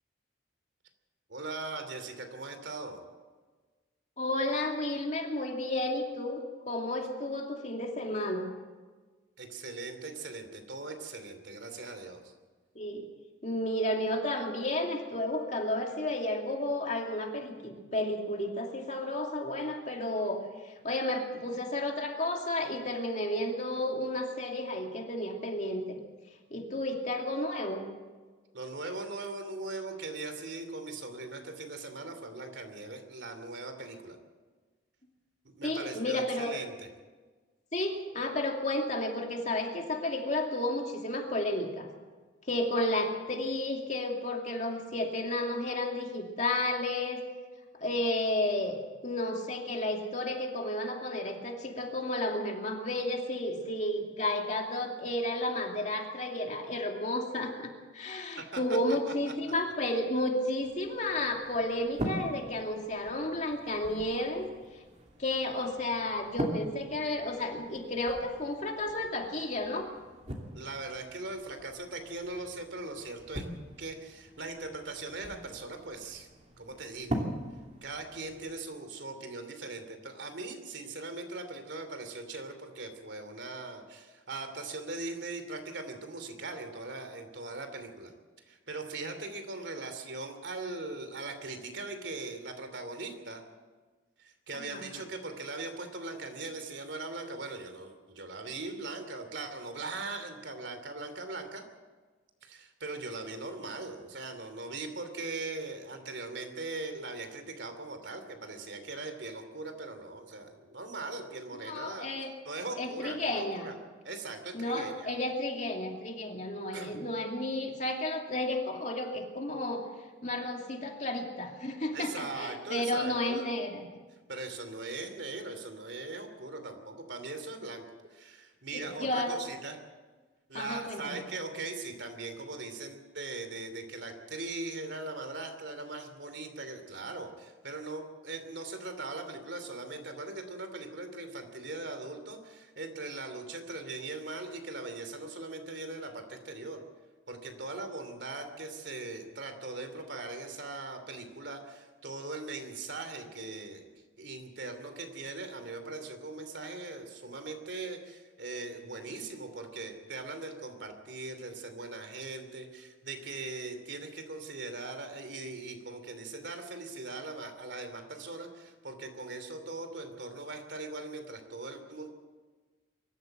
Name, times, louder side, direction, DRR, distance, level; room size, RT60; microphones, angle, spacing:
voice 1, 1.3-3.0 9.4-12.3 28.5-34.2 35.6-36.9 58.4-58.8 70.5-73.4 73.8-76.3 76.6-77.2 77.8-88.1 88.5-93.4 94.2-101.6 102.4-112.1 112.4-113.7 114.0-115.1 116.7-117.0 121.9-123.5 124.3-129.8 130.5-146.8 147.3-153.8 154.2-172.1, right 3 dB, 70° right, 7 dB, 2.9 m, -40 dB
voice 2, 4.2-6.4 6.7-8.5 12.8-13.0 13.4-20.4 20.8-26.0 26.5-27.9 35.6-36.6 37.7-41.9 42.5-47.2 47.8-64.5 65.2-69.9 94.6-94.9 111.6-112.3 112.8-113.7 114.5-119.8 120.2-123.8 128.7-129.4 130.5-131.2, left 1 dB, 40° left, 2 dB, 2.5 m, -32 dB
sound 1, 60.6-78.6, right 1 dB, 35° right, 2.9 m, -42 dB
23.5 x 14.0 x 7.9 m, 1.3 s
head